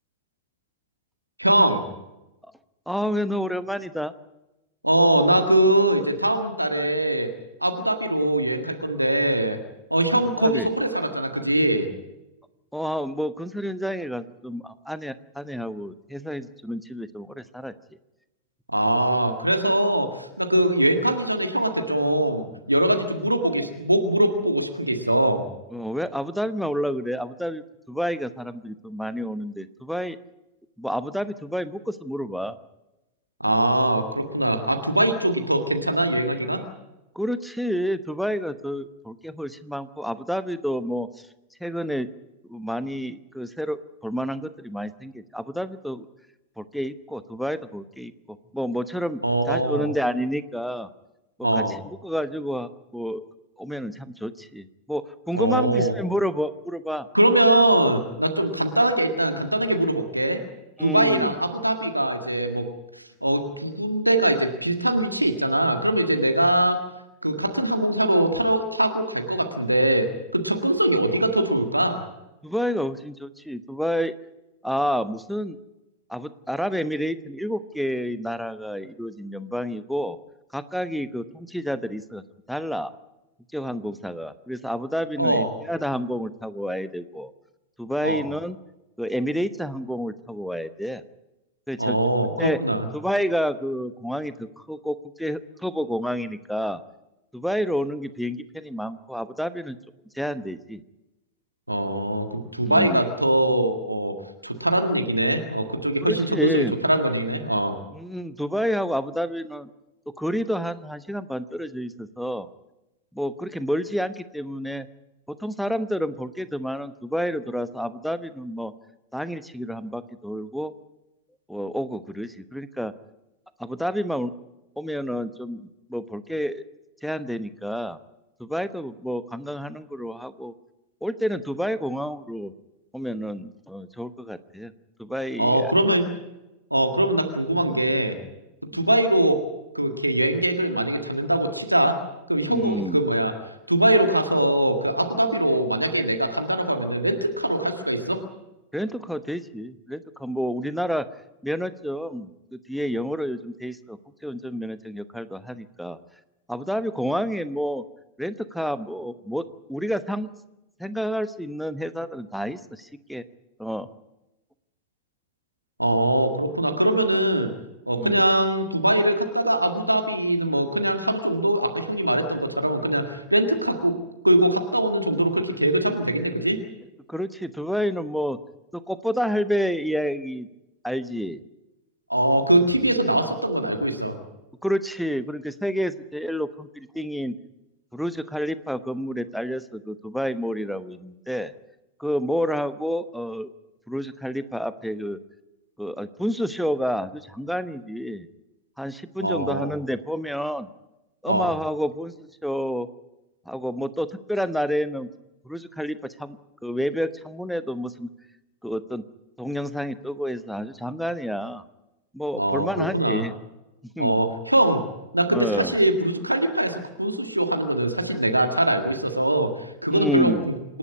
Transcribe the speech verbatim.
아, 왜 너 오랜만이다. 어, 나 그 이제 다음 달에 아부다비로 여행할 건데, 어, 형 그 아부다비. 건설사 같잖아, 그지? 어, 뭐 건설 현장에 가좀 아내 아내하고 회사에서 주는 집에 좀 오래 살았지. 아, 그래서 나 그 여행하기 전에 형한테 좀 여러 가지 좀 물어보기, 싶- 뭐 물어보고 싶은 게 있어. 어, 왜 아부다비만 올라 그래? 아부다비 두바이가 사람들이 좀 많이 오는데 두바이 뭐 아부다비 두바이 묶어서 물어봐. 아, 그렇구나. 아, 두바이 쪽이 더 괜찮아, 여행하기가? 그렇지. 두바이가 더 볼 게 훨씬 많고 아부다비도 뭐 최근에 많이 그 새로 볼 만한 것들이 많이 생겼지. 아부다비도 볼 게 있고 두바이도 볼 게 있고 뭐 뭐처럼 자주 오는 어, 데 아니니까 뭐 같이 어, 묶어가지고 뭐 오면은 참 좋지. 뭐 궁금한 거 있으면 어. 물어봐 물어봐. 그러면 나 좀 간단하게 일단 간단하게 물어볼게. 두바이랑 음. 아부다비가 이제 뭐, 어, 두 군데가 이제 비슷한 위치에 있잖아. 그러면 이제 내가 그 같은 항공사로 타러, 타고 갈 것 같은데 그 접근성이 어디가 더 좋을까? 두바이가 훨씬 좋지. 두바이, 아, 무슨, 아부, 아랍에미레이트는 일곱 개의 나라가 이루어진 연방이고, 각각이 그 통치자들이 있어서 좀 달라. 국제항공사가. 그래서 아부다비는 어, 에티하드 항공을 타고 와야 되고, 어, 두바이는 그 에미레이트 항공을 타고 와야 돼. 그, 저, 어, 근데 그렇구나. 두바이가 그 공항이 더 크고 국제 커버 공항이니까 두바이로 오는 게 비행기 편이 많고 아부다비는 조금 제한되지. 어, 그 음. 두바이가 더, 어, 좋다라는 얘기네. 어, 그쪽이 그래서 접근성이 그렇지. 좋다라는 얘기네. 어, 음, 두바이하고 아부다비는 또 거리도 한, 한 시간 반 떨어져 있어서 뭐 그렇게 멀지 않기 때문에 보통 사람들은 볼 게 더 많은 두바이로 돌아서 아부다비는 뭐 당일치기로 한 바퀴 돌고 어, 오고 그러지. 그러니까 아부다비만 오면은 좀 뭐 볼 게 제한되니까 두바이도 뭐 관광하는 거로 하고 올 때는 두바이 공항으로 오면은 어, 좋을 것 같아요. 두바이 어, 그러면, 어, 그러면 나 궁금한 게, 그 두바이로 그 이렇게 여행 계획을 만약에 잡는다고 치자. 그럼 형, 그 음. 뭐야, 두바이로 가서 그 아부다비로 만약에 내가 간다라고 하면은 렌트카로 갈 수가 있어? 렌트카 되지. 렌트카 뭐 우리나라 면허증 그 뒤에 영어로 요즘 돼 있어 국제운전 면허증 역할도 하니까 아부다비 공항에 뭐 렌트카 뭐, 뭐 우리가 상, 생각할 수 있는 회사들은 다 있어 쉽게. 어. 어, 그렇구나. 그러면은, 어, 음. 그냥 두바이를 갔다가 아부다비는 뭐 그냥 하루 정도 아까 형이 말했던 것처럼 그냥 렌트카 끄- 끌고 갔다 오는 정도로 그렇게 계획을 잡으면 되겠네, 그지? 그렇지. 두바이는 뭐 또 꽃보다 할배 이야기 알지? 어, 그 티비에서 나왔었던 건 알고 있어. 그렇지. 그러니까 세계에서 제일 높은 빌딩인 부르즈 칼리파 건물에 딸려서 그 두바이 몰이라고 있는데 그 몰하고 어 부르즈 칼리파 앞에 그, 그 어, 분수 쇼가 아주 장관이지. 한 십 분 정도 어, 하는데 보면 어, 음악하고 분수 쇼하고 뭐 또 특별한 날에는 부르즈 칼리파 창, 그 외벽 창문에도 무슨 그 어떤 동영상이 뜨고 해서 아주 장관이야. 뭐 어, 볼만하지. 그렇구나. 어, 형, 나 근데 어. 사실 부르스 칼리파에서 분수쇼 하는 거는 사실 내가 잘 알고 있어서 그거는 별로 궁, 음.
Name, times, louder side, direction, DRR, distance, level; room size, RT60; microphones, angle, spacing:
voice 1, 1.4-1.8 4.8-7.3 7.6-9.6 9.9-11.9 18.7-25.4 33.4-36.6 49.2-49.9 51.4-51.7 55.3-55.9 57.1-60.4 60.8-62.7 63.2-66.8 67.2-72.1 85.2-85.5 88.0-88.2 91.8-92.9 101.7-104.1 104.4-107.8 135.4-136.1 136.7-138.2 138.6-139.4 139.7-142.0 142.3-143.3 143.7-148.2 165.8-167.5 167.9-176.6 182.1-184.1 199.2-199.7 201.3-201.5 212.4-213.2 214.0-214.8 215.1-220.5, right 1 dB, 85° right, 6 dB, 1.8 m, -22 dB
voice 2, 2.9-4.1 10.4-10.7 12.7-17.7 25.7-30.2 30.8-32.6 37.1-41.1 41.6-42.1 42.5-46.1 46.6-49.2 49.5-50.9 51.5-53.3 53.6-57.1 60.8-61.4 72.4-74.1 74.6-75.6 76.1-80.2 80.5-82.2 82.5-82.9 83.5-87.3 87.8-88.6 89.0-91.0 91.7-92.0 92.4-92.6 92.9-96.8 97.3-99.8 100.1-100.8 102.6-103.0 106.0-106.8 107.9-109.7 110.2-112.5 113.1-114.9 115.3-118.7 119.1-120.7 121.5-122.9 123.6-124.3 124.8-126.6 127.0-128.0 128.4-130.5 131.0-132.5 132.9-134.7 135.0-135.7 138.7-138.9 142.5-143.0 145.3-145.5 148.7-151.1 151.4-154.0 154.2-156.0 156.5-157.8 158.2-159.4 159.7-160.3 160.8-163.2 163.6-163.9 168.0-168.2 177.1-178.4 178.7-180.5 180.8-181.4 184.6-187.4 187.9-191.5 192.0-193.5 193.9-195.2 195.8-198.3 198.8-200.7 201.2-202.9 203.5-205.1 205.4-206.4 206.6-208.1 208.6-209.0 209.4-211.6 212.1-213.3 214.0-214.2 215.3-215.7 219.9-220.5, equal, ahead, 14 dB, 1.0 m, -29 dB
26.5 x 11.5 x 9.6 m, 0.97 s
figure-of-eight pair, 90°, 0 cm